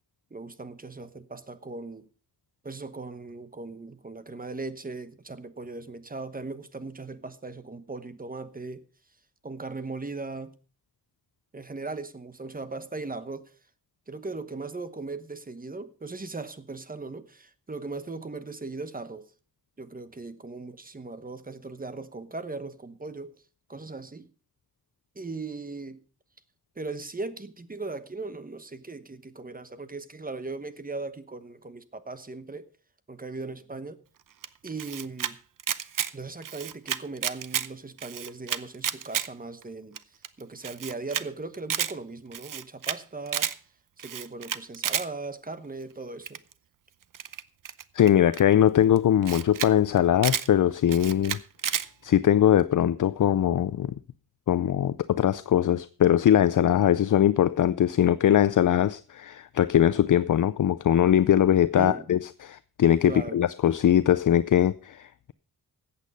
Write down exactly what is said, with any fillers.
Me gusta mucho eso, hacer pasta con, pues eso, con, con, con la crema de leche, echarle pollo desmechado. También me gusta mucho hacer pasta eso con pollo y tomate, con carne molida. En general eso, me gusta mucho la pasta y el arroz. Creo que de lo que más debo comer de seguido, no sé si sea súper sano, ¿no? Pero lo que más debo comer de seguido es arroz. Yo creo que como muchísimo arroz, casi todos los días arroz con carne, arroz con pollo, cosas así. Y pero en sí aquí, típico de aquí, no, no, no sé qué, qué, qué comerán, ¿sabes? Porque es que, claro, yo me he criado aquí con, con mis papás siempre, aunque he vivido en España, y no sé exactamente qué comerán los españoles, digamos, en su casa más de lo que sea el día a día, pero creo que era un poco lo mismo, ¿no? Mucha pasta, sé que, bueno, pues ensaladas, carne, todo eso. Sí, mira que ahí no tengo como mucho para ensaladas, pero sí, sí tengo de pronto como, como otras cosas. Pero sí, las ensaladas a veces son importantes, sino que las ensaladas requieren su tiempo, ¿no? Como que uno limpia los Mm, vegetales, tiene que picar claro. las cositas, tiene que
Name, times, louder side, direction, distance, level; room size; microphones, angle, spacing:
voice 1, 0.3-2.1 2.6-8.8 9.4-10.5 11.5-13.5 14.1-19.3 19.8-23.4 23.7-24.3 25.1-26.0 26.8-32.7 33.1-34.0 34.6-35.4 36.1-40.0 40.4-43.5 44.0-46.4 61.8-62.1 63.1-63.4, right 3 dB, 25° right, 1.0 m, -38 dB
Camera, 34.4-35.3 35.6-36.1 36.4-37.7 38.0-39.3 39.6-39.7 40.0-40.1 40.2-40.3 40.6-41.2 41.5-41.9 42.3-43.0 43.3-43.5 44.0-45.1 46.3-46.5 47.1-48.4 49.0-49.1 49.2-49.7 50.0-50.5 50.9-51.9, right 9 dB, 60° right, 0.7 m, -30 dB
voice 2, 47.9-51.4 52.0-53.9 54.5-65.3, left 10 dB, 55° left, 0.5 m, -21 dB
14.5 x 8.5 x 5.4 m
wide cardioid pair, 120°, 37 cm